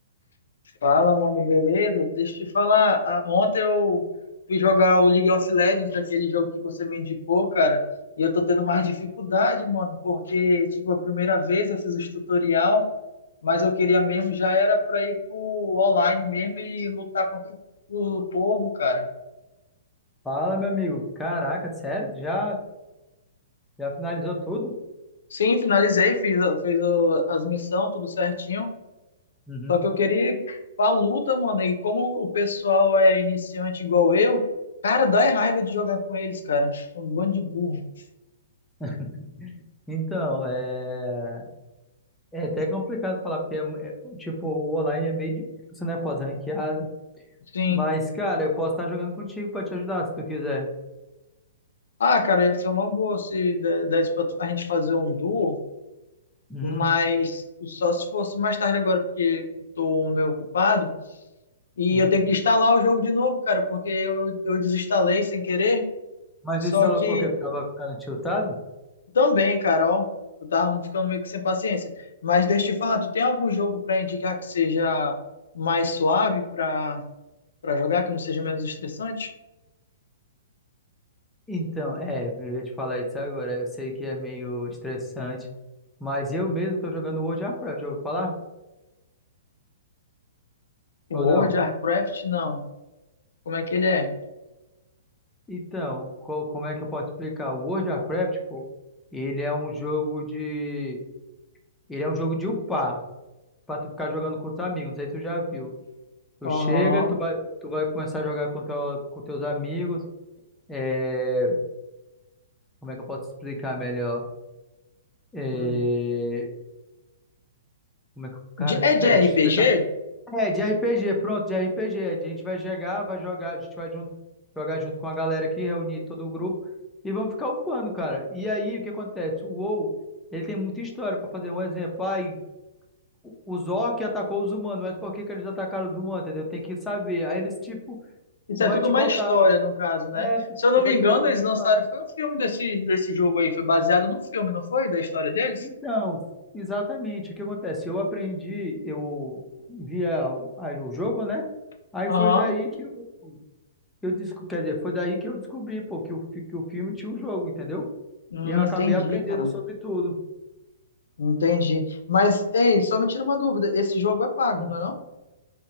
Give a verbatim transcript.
Fala, mano, beleza? Deixa eu te falar. ah, Ontem eu fui jogar o League of Legends, aquele jogo que você me indicou, cara, e eu tô tendo mais dificuldade, mano, porque, tipo, a primeira vez eu fiz o tutorial, mas eu queria mesmo, já era pra ir pro online mesmo e lutar contra o povo, cara. Fala, meu amigo. Caraca, sério? Já, já finalizou tudo? Sim, finalizei, fiz, a- fiz o- as missões, tudo certinho. Só que Uhum. eu queria ir pra luta, mano. E como o pessoal é iniciante igual eu, cara, dá raiva de jogar com eles, cara. Um bando de burro. Então, é, é até complicado falar, porque, é, é, tipo, o online é meio difícil, né, pós-ranqueado. Sim. Mas, cara, eu posso estar jogando contigo para te ajudar, se tu quiser. Ah, cara, isso é uma boa se de- desse pra a gente fazer um duo, Uhum. mas só se fosse mais tarde agora, porque estou meio ocupado. E eu tenho que Uhum. instalar o jogo de novo, cara, porque eu, eu desinstalei sem querer. Mas isso Só ela porque tu que tava ficando tiltado? também, Carol, eu tava ficando meio que sem paciência. Mas deixa eu te falar, tu tem algum jogo para indicar que seja mais suave para para jogar, que não seja menos estressante? Então, é, eu ia te falar isso agora. Eu sei que é meio estressante, mas eu mesmo tô jogando World of Warcraft, já ouviu falar? O Ou World of não? Warcraft, não. Como é que ele é? Então, co- como é que eu posso explicar? O World of Warcraft, pô, ele é um jogo de, ele é um jogo de upar, para tu ficar jogando com os amigos. Não sei se tu já viu. Tu chega, tu Aham. vai, tu vai começar a jogar com, teu, com teus amigos. é, Como é que eu posso explicar melhor? Hum. É, Como é que, De- cara, É de pera, deixa eu R P G? explicar. É, de R P G, pronto, de R P G. A gente vai chegar, vai jogar, a gente vai jun- jogar junto com a galera aqui, reunir todo o grupo e vamos ficar upando, cara. E aí, o que acontece? O WoW, ele tem muita história, para fazer um exemplo. Ai, os orcs atacou os humanos, mas por que que eles atacaram os humanos, entendeu? Tem que saber. Aí eles, tipo, Isso é vai tudo te uma botar. história, no caso, É, né? Se eu não me vai te engano, botar eles no lançaram. Foi um filme desse, desse jogo aí, foi baseado no filme, não foi? Da história deles? Então, exatamente, o que acontece? Eu aprendi, eu via aí o jogo, né? Aí foi Aham. daí que eu, eu descobri, quer dizer, foi daí que eu descobri, pô, que o, fi- que o filme tinha um jogo, entendeu? E eu Hum, acabei entendi, aprendendo cara. sobre tudo. Entendi. Mas, ei, só me tira uma dúvida. Esse jogo é pago, não é não?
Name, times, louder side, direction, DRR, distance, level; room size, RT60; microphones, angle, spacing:
voice 1, 0.8-4.0 4.5-7.8 8.2-12.8 13.4-17.4 17.9-19.1 25.3-28.7 29.7-34.4 34.8-37.8 47.5-47.8 52.0-55.6 56.6-59.5 59.8-60.9 61.8-65.8 66.7-67.3 69.1-70.1 70.5-71.9 72.2-75.1 75.5-77.0 77.6-79.3 91.1-92.6 93.5-94.1 106.4-107.1 115.5-115.8 118.6-119.8 138.5-140.3 140.6-145.7 152.1-152.5 158.3-159.5 161.2-164.9, left 4 dB, 85° left, 6 dB, 0.4 m, -23 dB
voice 2, 20.2-22.6 23.8-24.7 29.5-29.8 38.8-39.1 39.4-41.5 42.3-45.4 45.7-46.9 47.6-50.7 56.5-56.9 61.9-62.2 66.4-68.6 81.5-85.5 86.0-88.4 91.1-91.5 95.5-98.6 99.1-101.0 101.9-103.0 103.7-105.7 106.4-107.4 107.6-110.0 110.7-111.6 112.8-114.2 115.3-116.5 118.2-118.3 118.6-119.7 120.3-124.1 124.6-126.5 127.0-129.9 130.3-132.4 133.2-138.0 138.5-139.4 140.1-140.4 140.8-141.7 145.6-146.2 146.5-149.4 149.7-151.4 151.9-153.4 154.0-157.9 158.4-160.2 164.5-164.8, left 1 dB, 5° left, -1 dB, 0.4 m, -29 dB
2.6 x 2.0 x 2.8 m, 1.0 s
hypercardioid pair, 155°, 0 cm